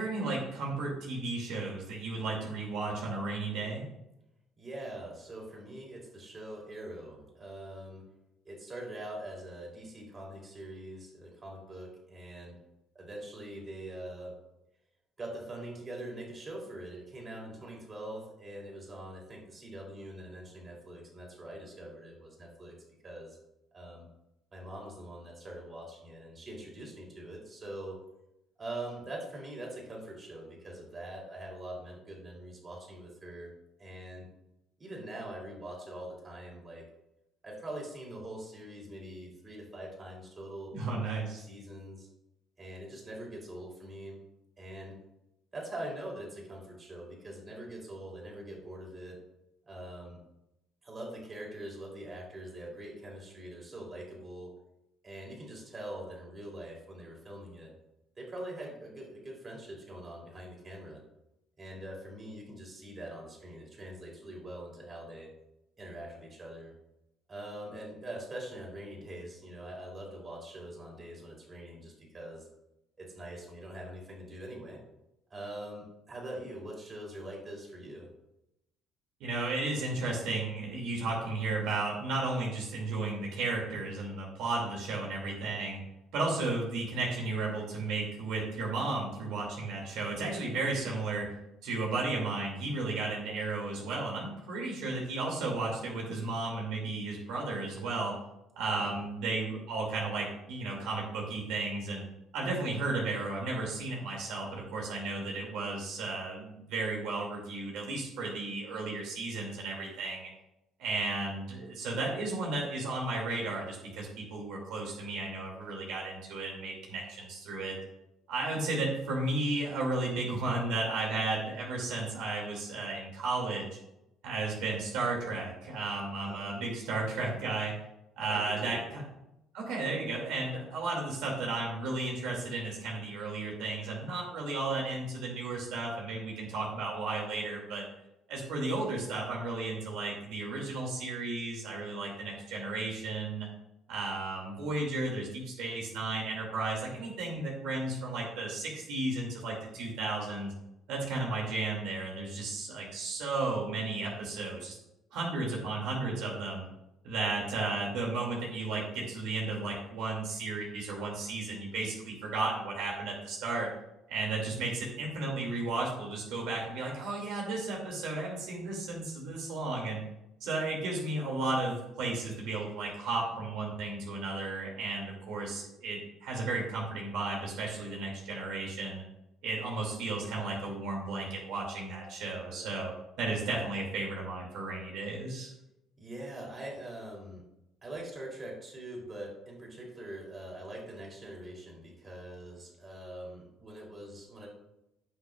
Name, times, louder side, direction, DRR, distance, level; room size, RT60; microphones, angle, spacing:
voice 1, 0.0-3.9 40.7-41.4 79.2-85.8 86.1-91.3 91.6-98.1 98.6-102.0 102.3-110.3 110.8-117.7 118.3-123.7 124.2-127.7 128.2-129.0 129.5-137.8 138.3-143.5 143.9-150.5 150.9-154.8 155.1-156.7 157.0-163.7 164.1-170.0 170.4-179.0 179.4-182.9 183.2-185.5, right 3 dB, 85° right, -2 dB, 2.8 m, -34 dB
voice 2, 4.6-8.1 8.4-12.6 13.0-14.4 15.2-22.7 23.0-23.4 23.7-24.1 24.5-28.0 28.6-33.5 33.8-34.3 34.8-36.9 37.4-40.7 41.2-42.1 42.6-44.2 44.6-45.0 45.5-49.2 49.7-50.2 50.8-54.5 55.0-57.7 58.2-61.0 61.6-65.3 65.8-66.7 67.3-72.5 73.0-74.8 75.3-78.1 98.7-99.0 126.2-126.6 128.2-128.9 186.0-187.4 187.8-194.5, right 1 dB, 30° right, -2 dB, 3.6 m, -43 dB
16.5 x 6.1 x 2.6 m, 0.88 s
cardioid pair, 105°, 0 cm